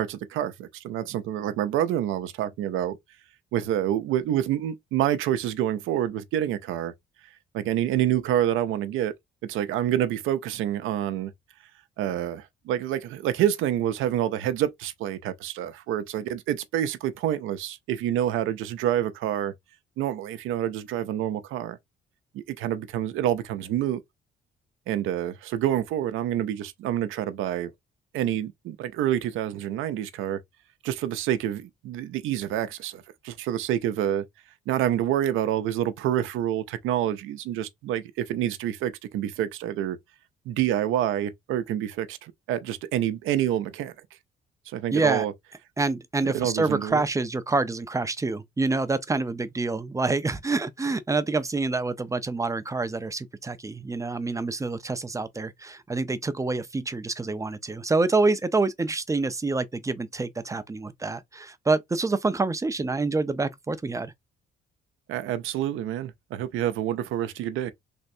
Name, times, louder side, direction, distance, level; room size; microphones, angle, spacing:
voice 1, 0.0-3.0 3.5-6.9 7.5-9.1 9.5-11.3 12.0-19.5 20.0-21.8 22.3-24.0 24.9-27.7 28.1-30.4 30.8-34.2 34.7-40.0 40.5-43.9 44.7-45.3 46.2-47.0 65.1-67.7, right 11 dB, 90° right, 0.5 m, -27 dB
voice 2, 44.9-45.3 45.8-64.1, right 3 dB, 15° right, 0.4 m, -27 dB
3.4 x 3.0 x 2.7 m
cardioid pair, 90°, 20 cm